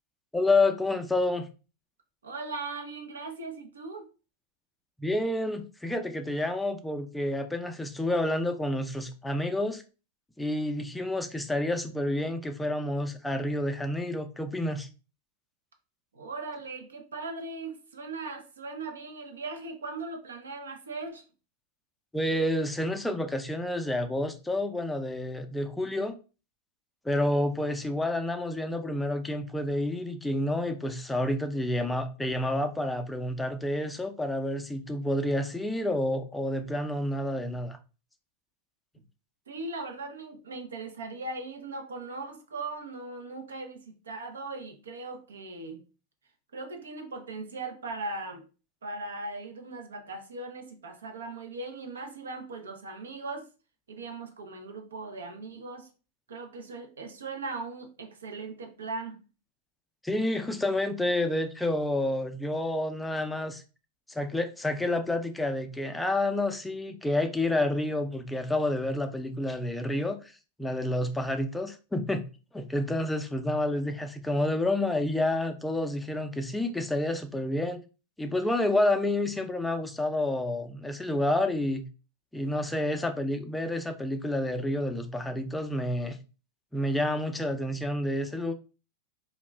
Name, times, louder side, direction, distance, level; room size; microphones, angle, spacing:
voice 1, 0.3-1.5 5.0-9.8 10.4-14.9 22.1-26.1 27.1-37.8 60.0-63.6 64.1-70.2 70.6-72.2 72.5-77.8 78.2-81.9 82.3-86.2 86.7-88.5, left 1 dB, 5° left, 0.4 m, -29 dB
voice 2, 2.2-4.1 16.1-21.2 39.5-45.8 46.5-48.4 48.8-53.5 53.9-55.9 56.3-59.2, right 3 dB, 80° right, 0.6 m, -39 dB
2.3 x 2.1 x 3.2 m
hypercardioid pair, 95°, 0 cm